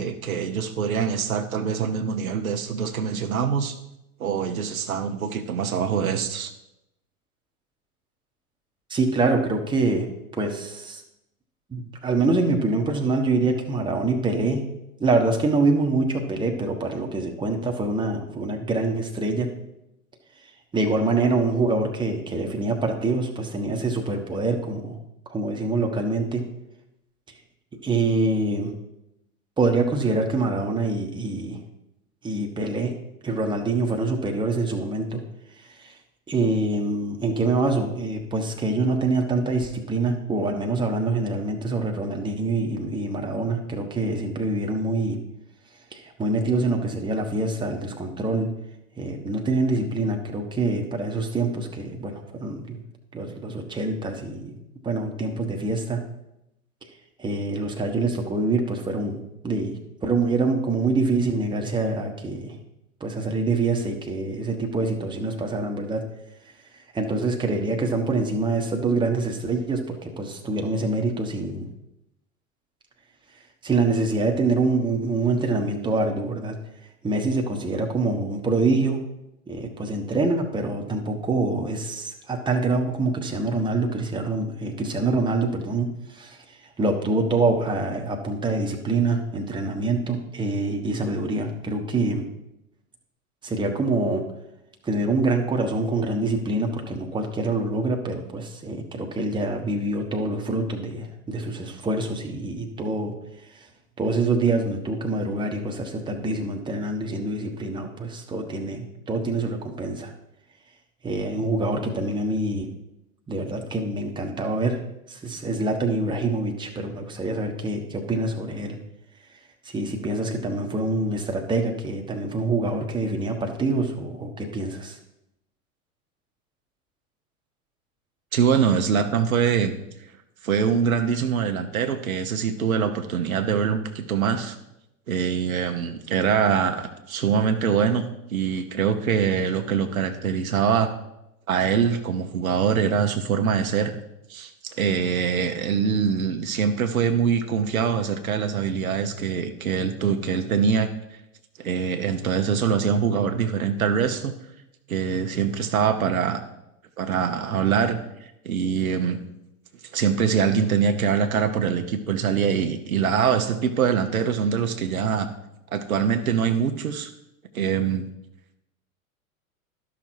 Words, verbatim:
eh, que ellos podrían estar tal vez al mismo nivel de estos dos que mencionamos, o ellos están un poquito más abajo de estos. Sí, claro, creo que, pues, al menos en mi opinión personal, yo diría que Maradona y Pelé, la verdad es que no vimos mucho a Pelé, pero para lo que se cuenta fue una, fue una gran estrella. De igual manera, un jugador que, que definía partidos, pues tenía ese superpoder, como, como decimos localmente. Eh, Podría considerar que Maradona y, y, y Pelé y Ronaldinho fueron superiores en su momento. Eh, ¿En qué me baso? Eh, pues que ellos no tenían tanta disciplina, o al menos hablando generalmente sobre Ronaldinho y, y Maradona, creo que siempre vivieron muy, muy metidos en lo que sería la fiesta, el descontrol, eh, no tenían disciplina. Creo que para esos tiempos que, bueno, fueron los, los ochentas y, bueno, tiempos de fiesta, eh, los que a ellos les tocó vivir, pues fueron, de, fueron muy- era como muy difícil negarse a, a que, pues a salir de fiesta y que ese tipo de situaciones pasaran, ¿verdad? Entonces creería que están por encima de estas dos grandes estrellas porque pues tuvieron ese mérito sin, sin la necesidad de tener un, un- un entrenamiento arduo, ¿verdad? Messi se considera como un prodigio, eh, pues entrena, pero tampoco es a tal grado como Cristiano Ronaldo. Cristiano, eh, Cristiano Ronaldo, perdón, lo obtuvo todo a, a punta de disciplina, entrenamiento, eh, y sabiduría. Creo que sería como tener un gran corazón con gran disciplina, porque no cualquiera lo logra, pero pues eh, creo que él ya vivió todos los frutos de, de sus esfuerzos y, y todo, todos esos días donde tuvo que madrugar y acostarse tardísimo entrenando y siendo disciplinado, pues todo tiene, todo tiene su recompensa. Eh, hay un jugador que también a mí de verdad que me encantaba ver, es es Zlatan Ibrahimovic, pero me gustaría saber qué, qué opinas sobre él. Si, si piensas que también fue un estratega, que también fue un jugador que definía partidos, o, o qué piensas. Sí, bueno, Zlatan fue, fue un grandísimo delantero, que ese sí tuve la oportunidad de verlo un poquito más. Eh, em, era sumamente bueno y creo que lo que lo caracterizaba a él como jugador era su forma de ser. Eh, él siempre fue muy confiado acerca de las habilidades que, que él, tu- que él tenía. Eh, entonces eso lo hacía un jugador diferente al resto, que siempre estaba para, para hablar y em, siempre si alguien tenía que dar la cara por el equipo, él salía y, y la daba. Este tipo de delanteros son de los que ya actualmente no hay muchos. Em,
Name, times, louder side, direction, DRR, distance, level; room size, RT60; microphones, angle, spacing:
voice 1, 0.0-3.8 4.2-6.5 128.3-129.7 130.0-130.1 130.4-134.6 135.1-138.0 138.3-140.9 141.5-143.9 144.3-151.2 151.6-154.3 154.9-156.4 157.0-159.2 159.9-165.3 165.7-167.1 167.5-168.1, right 7 dB, 70° right, 6 dB, 1.0 m, -24 dB
voice 2, 8.9-10.1 10.3-11.0 11.7-14.7 15.0-19.5 20.7-25.0 25.3-26.4 27.8-28.7 29.6-31.6 32.2-32.9 33.2-35.2 35.6-36.0 36.3-45.2 45.9-48.5 49.0-52.8 53.1-54.6 54.8-56.0 57.2-62.6 63.0-66.0 66.9-71.7 73.6-76.6 77.0-79.0 79.5-92.2 93.4-94.2 94.8-103.1 103.5-103.7 104.0-110.1 111.0-112.7 113.3-114.8 115.1-118.8 119.6-125.0, right 3 dB, 10° right, 2 dB, 1.2 m, -25 dB
12.0 x 6.2 x 4.6 m, 0.87 s
figure-of-eight pair, 95°, 43 cm